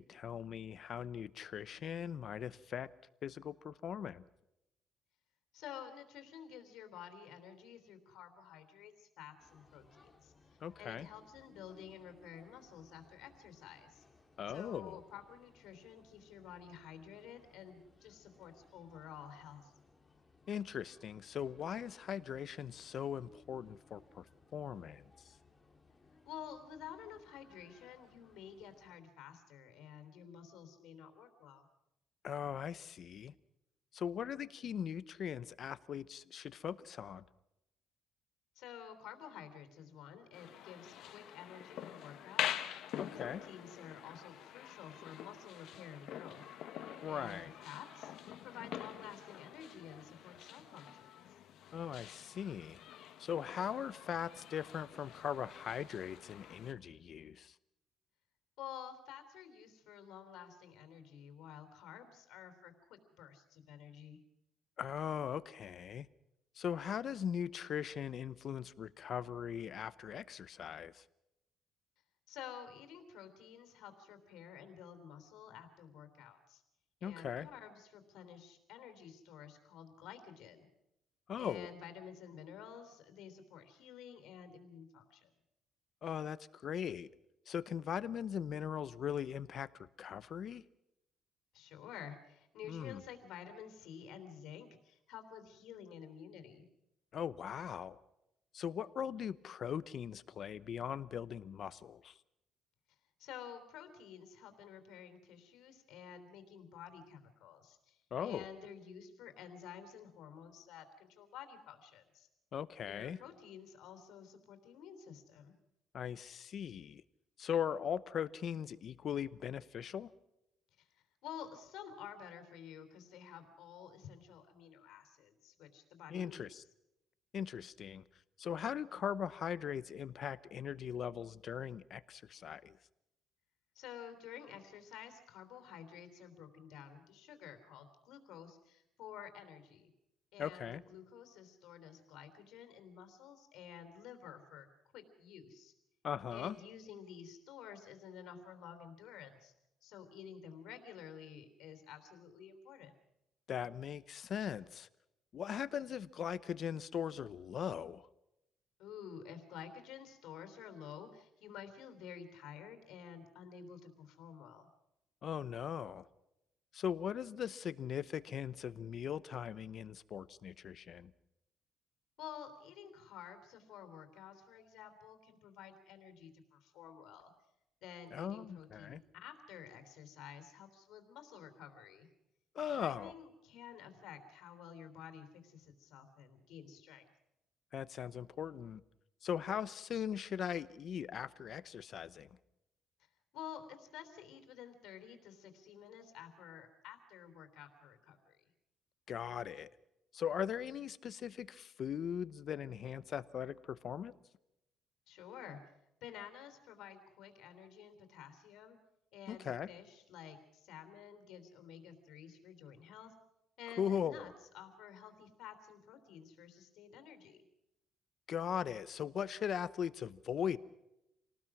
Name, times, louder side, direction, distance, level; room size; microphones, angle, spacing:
voice 1, 0.0-2.9 3.2-4.2 10.6-11.1 14.4-15.0 20.5-24.2 24.5-25.3 32.2-33.3 33.9-37.2 43.0-43.4 47.0-47.5 51.7-52.8 53.2-57.5 64.8-66.1 66.6-71.0 77.0-77.5 81.3-81.7 86.0-87.1 87.5-90.6 92.6-93.0 97.1-98.0 98.5-102.1 108.1-108.5 112.5-113.2 115.9-117.0 117.4-120.1 126.1-126.6 127.3-128.0 128.4-132.8 140.4-140.8 146.0-146.6 153.5-154.9 155.3-158.1 165.2-166.1 166.7-171.1 178.1-179.0 182.5-183.1 187.7-188.8 189.2-192.3 199.1-199.7 200.1-204.1 209.3-209.7 213.8-214.3 218.3-220.6, left 8 dB, 45° left, 0.8 m, -40 dB
voice 2, 5.5-10.3 10.8-14.0 14.5-19.7 26.2-31.7 38.5-46.4 47.1-48.1 48.4-51.1 58.6-64.2 72.3-76.6 77.0-80.7 81.4-85.3 91.5-96.7 103.2-112.3 112.8-115.5 120.8-126.4 133.7-139.9 140.3-144.7 144.9-145.7 146.3-149.5 149.8-152.9 158.8-164.7 172.2-177.3 177.8-182.1 182.7-187.0 193.3-198.4 205.1-205.6 206.0-208.8 209.1-213.1 213.6-214.3 214.5-217.4, left 8 dB, 85° left, 3.4 m, -51 dB
sound 1, 9.4-28.9, left 3 dB, 15° left, 2.5 m, -66 dB
sound 2, 40.3-56.7, left 11 dB, 70° left, 1.4 m, -46 dB
28.0 x 19.0 x 6.1 m
cardioid pair, 150°, 0 cm